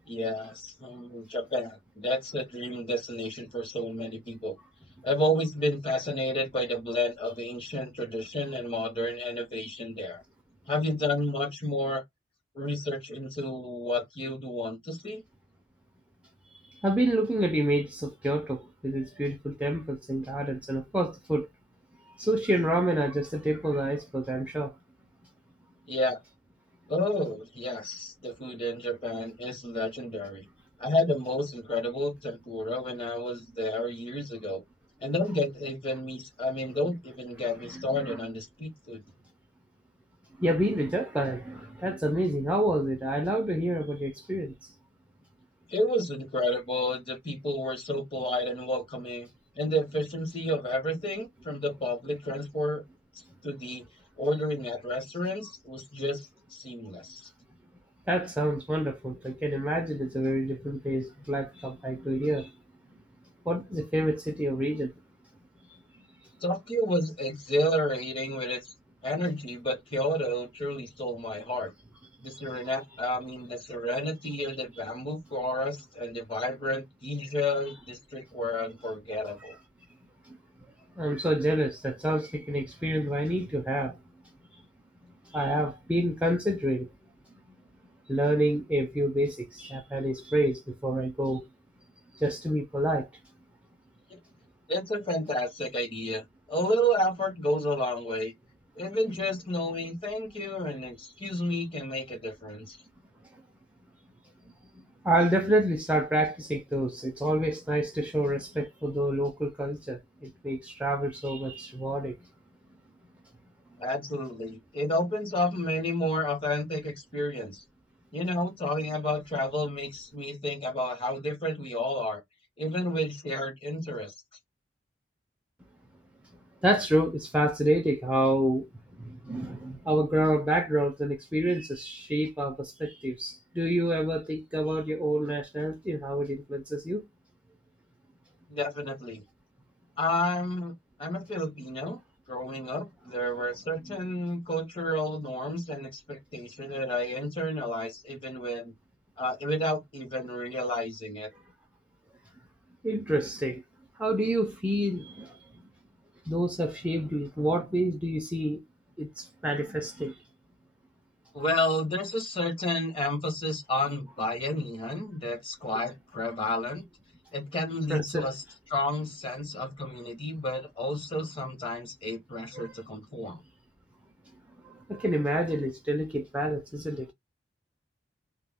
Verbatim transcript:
Yes, um, Japan. That's a dream destination for so many people. I've always been fascinated by the blend of ancient tradition and modern innovation there. Have you done much more research into what you'd want to see? I've been looking at images of Kyoto with its beautiful temples and gardens, and of course the food. Sushi and ramen are just the tip of the iceberg, I'm sure. Yeah. Oh, yes. The food in Japan is legendary. I had the most incredible tempura when I was there years ago. And don't get even me, I mean, don't even get me started on the street food. You've been to Japan? That's amazing. How was it? I'd love to hear about your experience. It was incredible. The people were so polite and welcoming, and the efficiency of everything, from the public transport to the ordering at restaurants, was just seamless. That sounds wonderful. I can imagine it's a very different pace of life compared to here. What is your favorite city or region? Tokyo was exhilarating with its energy, but Kyoto truly stole my heart. The serena- I mean, the serenity of the bamboo forest and the vibrant Ginza district were unforgettable. I'm so jealous. That sounds like an experience I need to have. I have been considering learning a few basics Japanese phrase before I go, just to be polite. It's a fantastic idea. A little effort goes a long way. Even just knowing thank you and excuse me can make a difference. I'll definitely start practicing those. It's always nice to show respect for the local culture. It makes travel so much rewarding. Absolutely. It opens up many more authentic experience. You know, talking about travel makes me think about how different we all are, even with shared interests. That's true. It's fascinating how our ground backgrounds and experiences shape our perspectives. Do you ever think about your own nationality and how it influences you? Definitely. I'm I'm a Filipino. Growing up, there were certain cultural norms and expectations that I internalized even when uh, without even realizing it. Interesting. How do you feel those have shaped you? In what ways do you see it's manifesting? Well, there's a certain emphasis on bayanihan that's quite prevalent. It can lead That's to a it. strong sense of community, but also sometimes a pressure to conform. I can imagine it's delicate balance, isn't it?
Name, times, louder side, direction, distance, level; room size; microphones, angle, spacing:
voice 1, 0.1-4.6 5.0-10.2 10.7-12.0 12.5-15.2 25.9-26.2 26.9-30.4 30.8-34.6 35.0-39.0 45.7-49.3 49.6-52.8 53.4-53.8 54.2-57.2 66.4-68.7 69.0-71.7 72.2-79.6 94.1-94.2 94.7-96.2 96.5-98.3 98.7-102.8 113.8-117.6 118.1-122.2 122.6-124.1 138.5-139.2 140.0-140.7 141.0-142.0 142.3-148.7 149.2-151.3 161.3-166.8 167.3-168.4 168.7-173.4, left 1 dB, 30° left, 0.9 m, -31 dB
voice 2, 16.5-21.5 22.2-24.7 37.7-38.2 40.4-44.7 58.1-62.5 63.5-64.9 72.2-72.5 74.4-74.5 79.4-79.5 80.2-80.4 81.0-84.0 84.5-84.6 85.2-86.9 88.1-91.5 92.1-93.1 104.8-112.2 126.6-128.7 129.0-137.0 151.3-151.4 152.8-153.6 154.0-155.4 156.3-158.6 159.0-160.2 167.9-168.3 172.5-172.7 174.6-177.1, right 1 dB, 5° right, 0.4 m, -28 dB
2.3 x 2.2 x 3.4 m
head